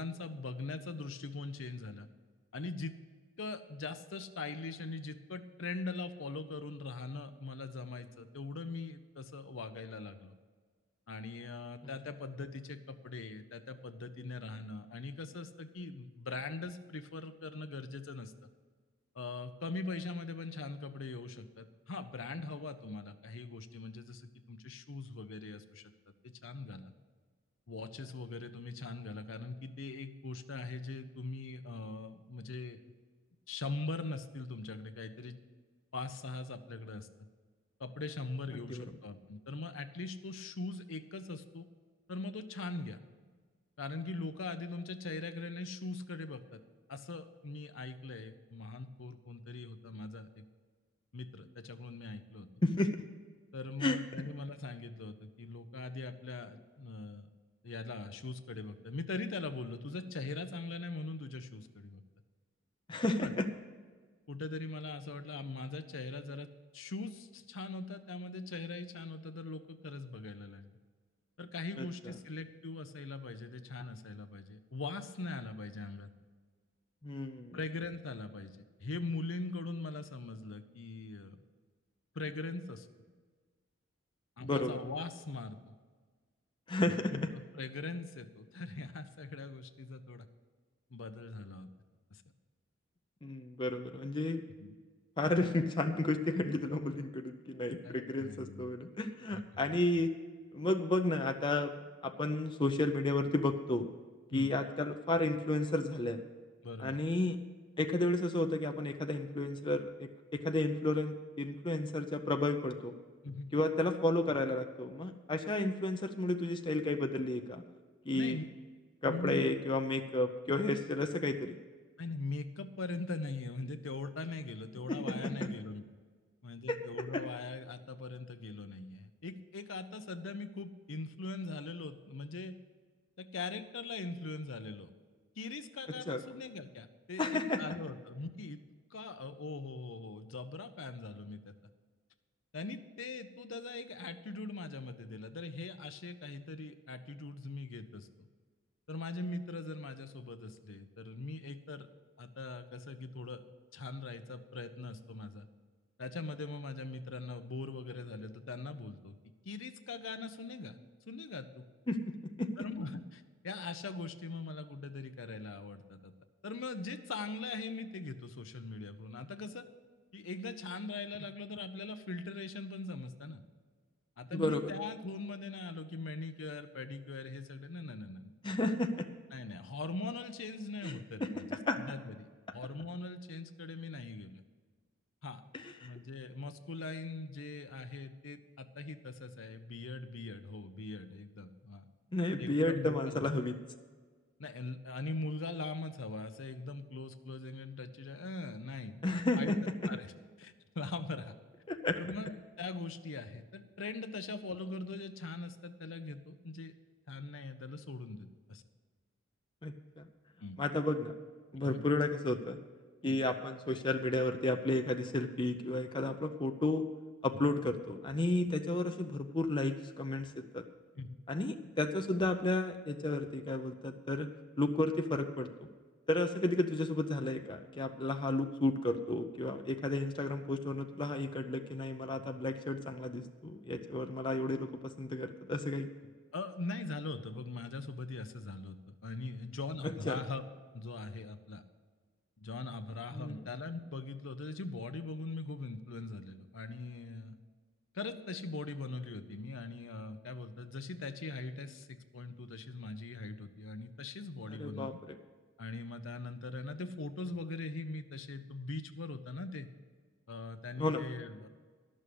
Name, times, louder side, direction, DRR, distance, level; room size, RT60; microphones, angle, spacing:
voice 1, 0.0-2.1 2.5-2.9 3.4-10.4 11.1-18.3 19.1-25.9 26.2-26.9 27.7-32.8 33.5-35.4 35.9-37.1 37.8-41.7 42.1-43.0 43.8-46.6 46.9-50.4 51.1-52.5 53.5-57.3 57.6-62.0 63.2-63.3 64.3-70.7 71.4-76.1 77.5-81.4 82.1-82.9 84.4-85.8 87.1-87.2 87.6-90.3 90.9-91.7 92.1-92.2 94.6-94.7 97.8-98.7 99.3-99.8 104.3-104.5 106.6-107.0 113.2-113.5 118.1-118.5 119.1-119.5 122.0-125.8 126.4-132.6 133.2-134.9 135.4-138.6 138.9-141.5 142.5-148.3 148.9-151.9 152.2-153.4 153.7-155.5 156.0-159.2 159.4-160.8 161.1-161.7 162.6-166.1 166.4-169.7 170.1-173.4 174.2-178.3 179.3-182.3 182.5-184.4 185.2-185.4 185.8-191.9 192.4-193.3 194.4-199.0 199.4-200.1 200.4-201.3 202.0-206.7 207.1-208.6 210.4-210.6 211.6-211.8 213.0-213.2 217.4-217.5 221.0-221.1 236.3-240.4 240.7-241.6 242.4-247.4 247.9-255.0 255.6-259.7 260.3-261.5, left 3 dB, 80° left, 9 dB, 0.7 m, -42 dB
voice 2, 52.6-53.0 53.8-54.0 62.9-63.5 71.8-71.9 77.0-77.6 84.4-84.8 86.7-87.3 93.2-94.4 95.2-100.1 100.5-101.7 102.0-103.9 104.3-106.2 106.8-107.4 107.8-112.9 113.5-117.6 118.1-118.4 119.0-121.6 124.9-125.3 126.7-126.8 127.1-127.2 136.1-136.2 137.2-137.6 161.9-162.5 174.3-174.7 178.4-179.1 180.8-180.9 181.2-181.3 181.7-181.8 185.5-185.9 192.1-193.6 199.0-199.6 201.7-202.0 209.6-210.1 210.6-211.1 211.5-212.6 213.0-216.8 217.2-220.6 221.3-224.3 224.6-225.5 226.1-235.9 239.8-240.2 243.1-243.4 254.5-255.2 260.8-261.0, left 2 dB, 25° left, 6 dB, 0.6 m, -33 dB
12.5 x 6.4 x 8.4 m, 1.5 s
head